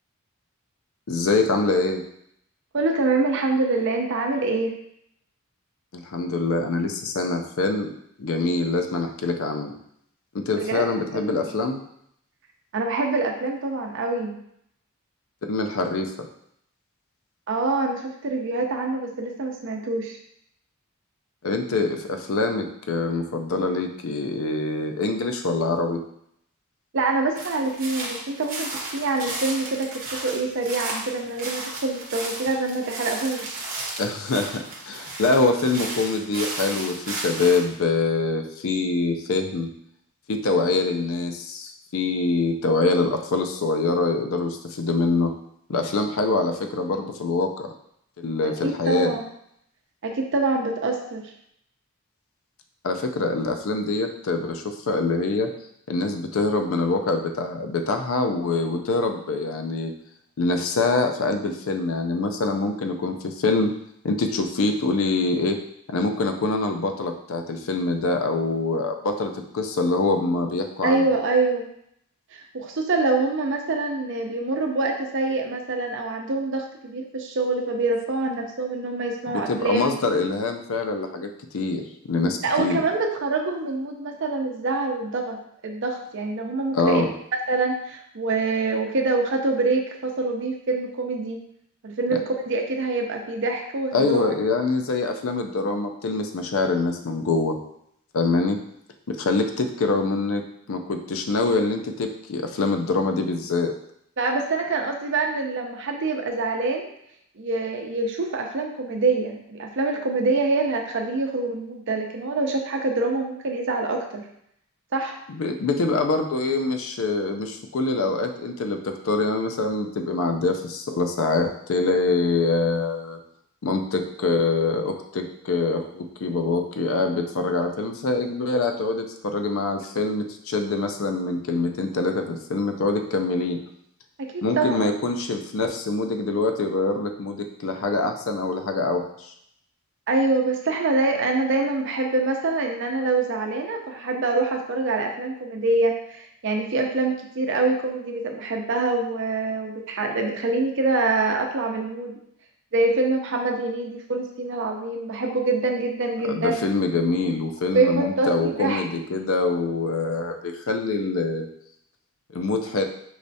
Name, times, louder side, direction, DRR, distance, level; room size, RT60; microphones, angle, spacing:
voice 1, 1.1-2.0 5.9-7.9 8.2-9.7 10.3-11.8 15.4-16.1 21.4-26.0 34.0-39.7 40.3-45.3 45.7-47.7 48.2-49.1 52.8-55.5 55.9-59.9 60.4-63.7 64.0-65.6 65.9-71.1 79.3-81.3 81.5-81.8 82.1-82.8 86.7-87.1 93.9-97.6 98.1-98.6 99.1-100.4 100.7-103.7 115.3-123.2 123.6-133.6 134.4-139.3 156.3-161.5 162.3-162.8, left 3 dB, 70° left, 5 dB, 0.5 m, -24 dB
voice 2, 2.7-4.7 10.6-10.9 11.1-11.4 12.7-14.4 17.5-20.2 26.9-33.6 48.6-49.3 50.0-51.3 70.8-71.7 72.3-79.9 82.4-85.4 85.6-87.0 87.5-91.4 91.8-94.3 104.2-106.9 107.4-114.2 114.9-115.2 134.2-134.9 140.1-152.1 152.7-156.6 157.7-158.8, right 3 dB, 60° right, 2 dB, 0.6 m, -25 dB
sound 1, 27.4-37.7, right 2 dB, 40° right, 1.0 m, -34 dB
4.8 x 3.2 x 2.7 m, 0.72 s
head